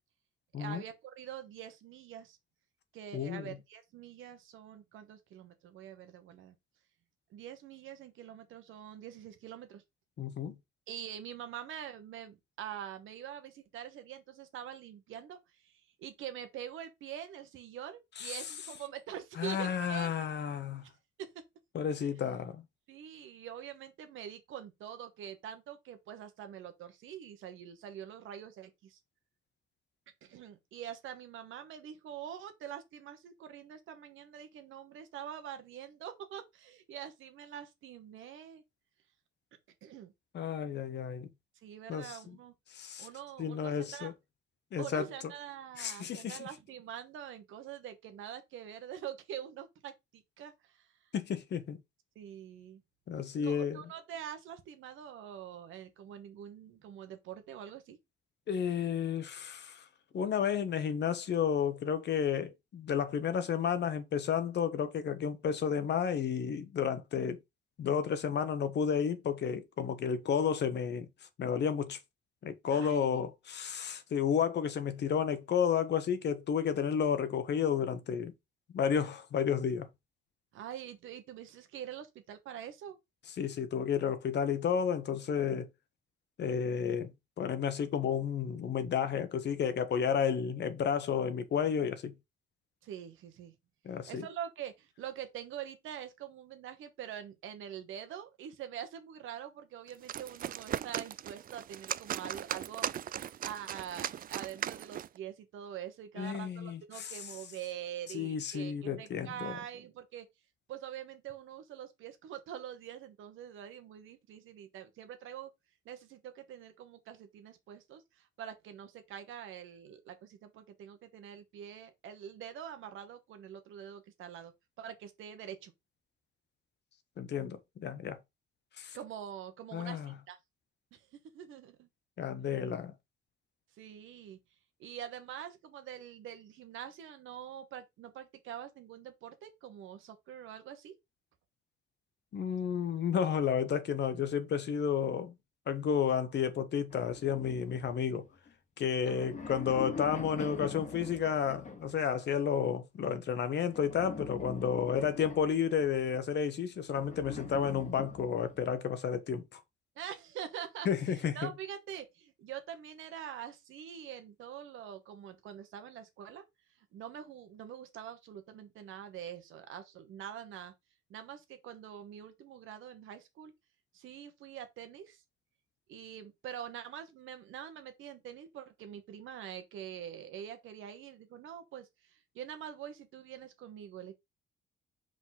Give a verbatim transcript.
Ujú. Había corrido diez millas, que, a ver, Uh. diez millas son, ¿cuántos kilómetros? Voy a ver de volada. diez millas en kilómetros son dieciséis kilómetros. Ujú. Y mi mamá me, me, ah, me iba a visitar ese día, entonces estaba limpiando y que me pegó el pie en el sillón y es como me torcí el Ah, pie. pobrecita. Sí, y obviamente me di con todo, que tanto que pues hasta me lo torcí y salió, salió los rayos X. Y hasta mi mamá me dijo: "Oh, te lastimaste corriendo esta mañana". Dije: "No, hombre, estaba barriendo y así me lastimé". Ay, ay, ay. Sí, No ¿verdad? sé. Uno uno Sí, no, uno se anda eso. uno se Exacto. anda se anda lastimando en cosas de que nada que ver de lo que uno practica. Sí. Así ¿Tú tú es. no te has lastimado, eh, como en ningún como deporte o algo así? Eh, una vez en el gimnasio, creo que de las primeras semanas empezando, creo que cargué un peso de más y durante dos o tres semanas no pude ir porque como que el codo se me, me dolía mucho. El Ay, codo, sí, hubo algo que se me estiró en el codo, algo así, que tuve que tenerlo recogido durante varios, varios días. ay, ¿y tú y tuviste que ir al hospital para eso? Sí, sí, tuve que ir al hospital y todo, entonces eh, ponerme así como un, un vendaje, algo así, que, que apoyara el, el brazo en mi cuello y así, Sí, sí, sí. Eso es así. lo que lo que tengo ahorita es como un vendaje, pero en en el dedo, y se me hace muy raro porque obviamente uno no está impuesto a tener como al algo a adentro de los pies y todo eso, y cada rato lo Eh, tengo que mover sí, y que sí, que te se entiendo. cae, porque, pues, obviamente uno usa los pies como todos los días, entonces, ay, muy difícil y ta siempre traigo necesito que tener como calcetines puestos para que no se caiga el, la cosita, porque tengo que tener el pie, el dedo amarrado con el otro dedo que está al lado, para que esté derecho, Entiendo, ya, ya. como, como una Ah, cinta. candela. Sí, y además como del, del gimnasio, ¿no, prac- no practicabas ningún deporte como soccer o algo así? Mm, no, la verdad es que no. Yo siempre he sido algo antideportista, decían mi- mis amigos, Ah, que cuando estábamos en educación física, o sea, hacían los, los entrenamientos y tal, pero cuando era tiempo libre de hacer ejercicio, solamente me sentaba en un banco a esperar que pasara el tiempo. no, fíjate, yo también era así en todo lo, como cuando estaba en la escuela, no me, ju- no me gustaba absolutamente nada de eso, absol- nada, nada. Nada más que cuando mi último grado en high school, sí fui a tenis, y, pero nada más me, nada más me metí en tenis porque mi prima, eh, que ella quería ir, dijo, no, pues yo nada más voy si tú vienes conmigo.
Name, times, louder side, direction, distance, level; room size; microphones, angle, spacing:
voice 1, 0.6-2.4 2.9-6.5 7.3-9.8 10.9-20.1 20.8-20.9 21.2-21.3 22.0-22.1 22.9-29.0 30.2-38.6 39.8-40.1 41.6-42.5 43.0-44.1 44.8-50.9 52.1-52.8 53.3-58.0 72.7-73.2 80.5-83.0 92.8-93.5 94.1-103.1 103.4-110.3 110.7-115.5 115.8-124.5 124.8-125.7 128.9-130.4 130.9-131.9 133.8-134.4 134.8-140.9 149.1-149.3 160.0-166.4 166.9-170.7 171.1-173.5 173.9-175.2 175.9-184.1, right 10 dB, 85° right, 1.3 m, -45 dB
voice 2, 3.1-3.5 10.2-10.5 18.2-18.3 19.4-20.8 21.7-22.6 40.3-41.3 41.9-42.4 42.7-43.1 43.4-44.1 44.7-45.0 45.8-46.5 51.1-51.8 53.1-53.8 58.5-59.8 60.1-67.4 67.8-71.1 71.4-72.0 72.4-78.3 78.7-79.9 83.4-85.7 86.4-87.1 87.4-92.1 93.8-94.3 106.2-107.1 108.1-109.6 127.2-128.2 128.8-129.0 129.7-130.1 132.2-132.9 142.3-145.3 145.7-148.2 148.8-159.6 160.8-161.5, left 7 dB, 60° left, 1.2 m, -32 dB
sound 1, 99.9-105.2, right 10 dB, 45° right, 0.4 m, -38 dB
sound 2, 146.9-148.5 149.0-152.1 153.6-156.2 156.9-158.8, left 5 dB, 35° left, 1.4 m, -43 dB
5.2 x 5.1 x 4.0 m
cardioid pair, 90°, 20 cm